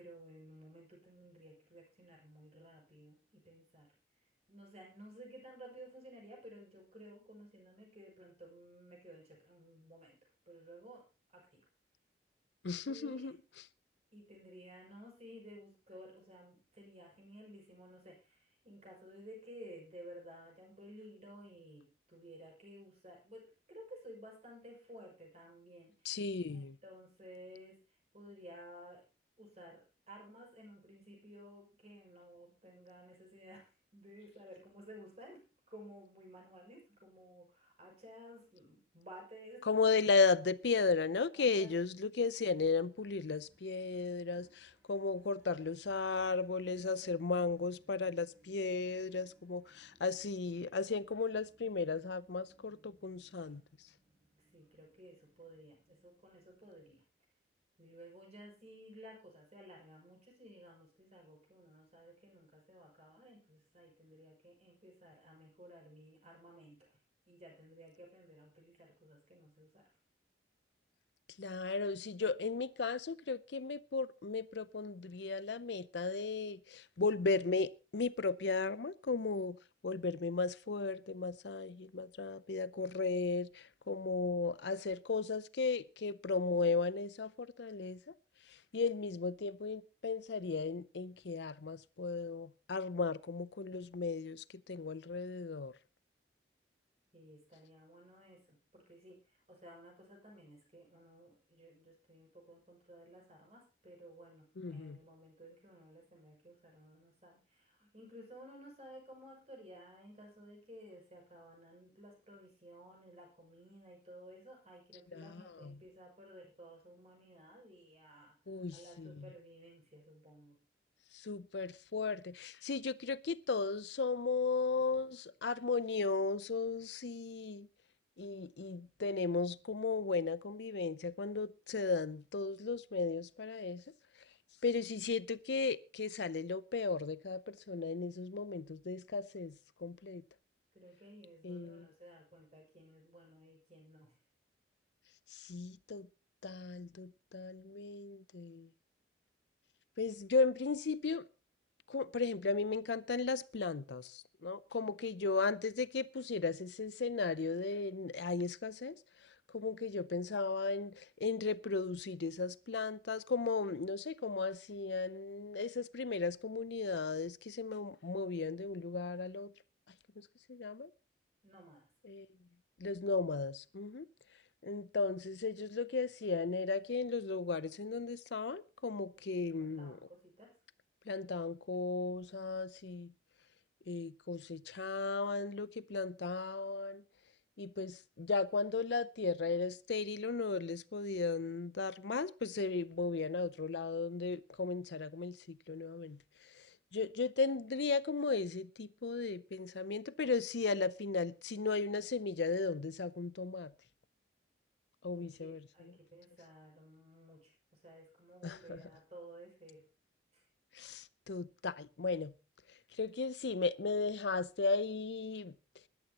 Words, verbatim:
pero en un momento tendría que reaccionar muy rápido y pensar. No sé, no sé qué tan rápido funcionaría, pero yo creo, conociéndome, que de pronto me quedo en shock un momento, pero luego activo. Y, y tendría, no, sí, de buscar, o sea, sería genialísimo, no sé, en caso de que de verdad haya un peligro y tuviera que usar, pues creo que soy bastante fuerte también, Sí, entonces podría usar armas en un principio que no tenga necesidad de saber cómo se usan, como muy manuales, como hachas, bates, como de la edad de piedra, ¿no? Que ajá, ellos lo que hacían eran pulir las piedras, como cortar los árboles, hacer mangos para las piedras, como así, hacían como las primeras armas cortopunzantes. sí, creo que eso podría, eso con eso podría. Y luego ya si la cosa se alarga mucho, si digamos que es algo que uno no sabe que nunca se va a acabar, entonces ahí tendría que empezar a mejorar mi armamento y ya tendría que aprender a utilizar cosas que no sé usar. Claro, si yo en mi caso creo que me, por- me propondría la meta de volverme mi propia arma, como volverme más fuerte, más ágil, más rápida, correr, como hacer cosas que, que promuevan esa fortaleza y al mismo tiempo en- pensaría en, en qué armas puedo armar como con los medios que tengo alrededor. Y estaría bueno eso, porque sí, o sea, una cosa también es que uno, yo, yo estoy un poco en contra de las armas, pero bueno, en Ujú. el momento en que uno les tenga que usar, uno no sabe. Incluso uno no sabe cómo actuaría en caso de que se acabaran las provisiones, la comida y todo eso. Ahí creo que la gente Claro. empieza a perder toda su humanidad y a, Uy, a la sí. supervivencia, supongo. Súper fuerte. Sí, yo creo que todos somos armoniosos y, y, y tenemos como buena convivencia cuando se dan todos los medios para eso. Pero sí siento que, que sale lo peor de cada persona en esos momentos de escasez completa. Creo que ahí es donde uno Eh, se da cuenta quién es bueno y quién no. sí, total, totalmente. Pues yo en principio, co- por ejemplo, a mí me encantan las plantas, ¿no? Como que yo antes de que pusieras ese escenario de n- hay escasez, como que yo pensaba en, en reproducir esas plantas, como, no sé, como hacían esas primeras comunidades que se mo- movían de un lugar al otro. Ay, ¿cómo es que se llaman? No más. Eh, los nómadas. Ujú. Entonces ellos lo que hacían era que en los lugares en donde estaban, como que mm, Plantaban cositas. plantaban cosas y eh, cosechaban lo que plantaban y pues ya cuando la tierra era estéril o no les podían dar más, pues se movían a otro lado donde comenzara como el ciclo nuevamente. Yo, yo tendría como ese tipo de pensamiento, pero sí a la final, si no hay una semilla, ¿de dónde saco un tomate? O Hay que, viceversa, hay ¿no? que Entonces, pensar mucho. O sea, es como volver a todo de cero. total. Bueno, creo que sí, me, me dejaste ahí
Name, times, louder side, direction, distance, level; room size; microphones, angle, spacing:
voice 1, 0.0-3.9 4.5-10.2 10.5-11.0 11.3-11.6 12.8-13.4 14.1-26.2 26.5-27.8 28.1-29.0 29.4-35.4 35.7-39.7 41.3-41.9 54.5-57.0 57.8-67.0 67.3-69.8 97.1-99.2 99.5-118.3 118.7-120.6 140.7-144.1 171.4-171.9 179.2-179.3 179.6-180.5 205.4-209.8 210.3-210.4, equal, 35° right, 6.2 m, -55 dB
voice 2, 12.6-13.3 26.0-26.8 39.6-53.6 71.4-79.6 79.8-88.1 88.7-95.7 104.6-105.0 115.1-115.8 118.5-119.3 121.1-127.7 128.2-133.8 134.6-140.2 141.4-141.9 145.3-146.1 146.4-148.7 150.0-151.3 151.9-159.0 159.5-169.5 170.2-170.9 172.0-172.3 172.8-174.1 174.6-180.0 181.1-183.1 183.9-187.0 187.6-196.2 196.9-203.7 205.0-206.0 208.4-208.8 210.7-212.3 213.0-215.6, left 4 dB, 75° left, 0.6 m, -35 dB
sound 1, 42.4-57.0, equal, 15° right, 6.3 m, -70 dB
20.5 x 12.0 x 2.9 m
head